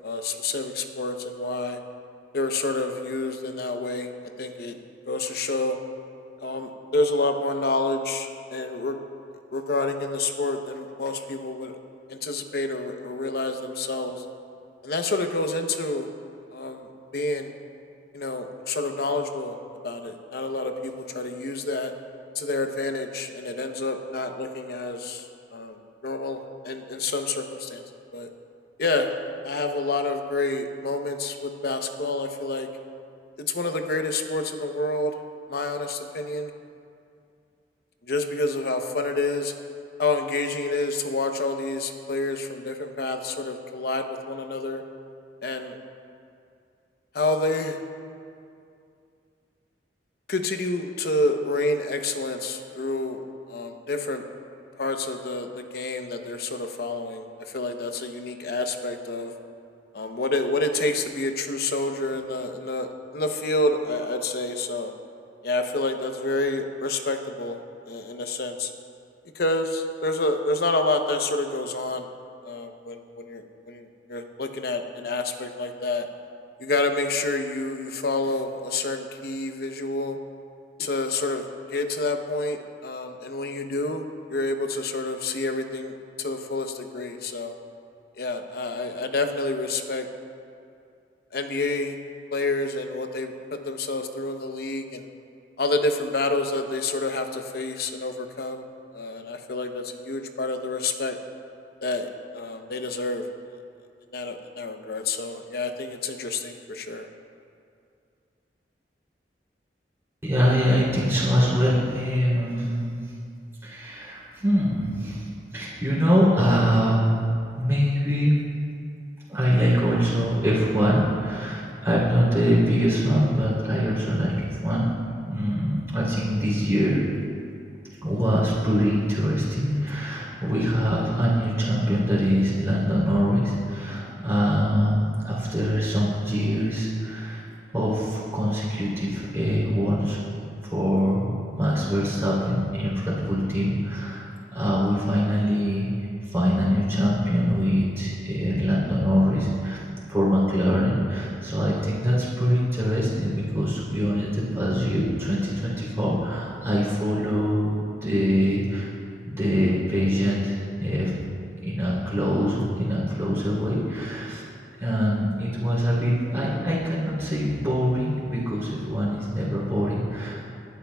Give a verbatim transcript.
uh, specific sports and why they were sort of used in that way. I think it goes to show um, there's a lot more knowledge and re- regarding in the sport than most people would anticipate or, or realize themselves. And that sort of goes into um, being, you know, sort of knowledgeable about it. Not a lot of people try to use that to their advantage, and it ends up not looking as um, normal in, in some circumstances. But yeah, I have a lot of great moments with basketball. I feel like it's one of the greatest sports in the world, my honest opinion, just because of how fun it is, how engaging it is to watch all these players from different paths sort of collide with one another, and how they continue to reign excellence through um, different parts of the, the game that they're sort of following. I feel like that's a unique aspect of um, what it what it takes to be a true soldier in the in the, in the field, I- I'd say. So yeah, I feel like that's very respectable in, in a sense, because there's a there's not a lot that sort of goes on uh, when when you're when you're looking at an aspect like that. You got to make sure you, you follow a certain key visual to sort of get to that point. Um, and when you do, you're able to sort of see everything to the fullest degree. So, yeah, I, I definitely respect N B A players and what they put themselves through in the league and all the different battles that they sort of have to face and overcome. Uh, and I feel like that's a huge part of the respect that um, they deserve in that, in that regard. So, yeah, I think it's interesting for sure. Yeah, yeah, I think so as well. Um, hmm. You know, uh, maybe I like also F one. I'm not the biggest fan, but I also like F one. Mm, I think this year was pretty interesting. We have a new champion that is Lando Norris. Um, after some years of consecutive uh, wins for Max Verstappen in Red Bull team, uh, we finally find a new champion with uh, Lando Norris for McLaren. So I think that's pretty interesting because to be honest, the past year, twenty twenty-four, I follow the the patient uh, in a close in a closer way, and it was a bit I, I cannot say boring because F one is never boring,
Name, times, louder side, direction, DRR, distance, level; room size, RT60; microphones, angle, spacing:
voice 1, 0.0-1.8 2.3-4.8 5.1-5.8 6.4-9.0 9.5-11.7 12.1-14.2 14.8-16.1 16.5-16.9 17.1-17.5 18.1-19.6 19.8-21.9 22.3-25.8 26.0-27.8 28.1-28.3 28.8-29.1 29.4-32.7 33.4-35.2 35.5-36.5 38.0-39.5 40.0-44.8 45.4-45.8 47.1-47.8 50.3-53.2 53.5-54.2 54.8-59.3 59.9-64.9 65.4-68.7 69.3-72.1 72.4-76.1 76.6-80.2 80.8-87.6 88.2-90.1 91.3-92.0 92.3-95.1 95.6-98.6 98.9-101.2 101.8-103.3 104.1-107.1, left 2 dB, 60° left, 6 dB, 0.8 m, -28 dB
voice 2, 110.2-113.0 113.6-117.3 117.6-118.4 119.3-124.9 125.3-127.0 128.0-137.4 137.7-140.2 140.6-145.9 146.2-149.8 150.1-157.7 158.0-158.9 159.2-161.1 161.6-164.4 164.8-170.5, equal, 15° right, -7 dB, 3.1 m, -24 dB
20.5 x 11.5 x 2.3 m, 2.4 s
head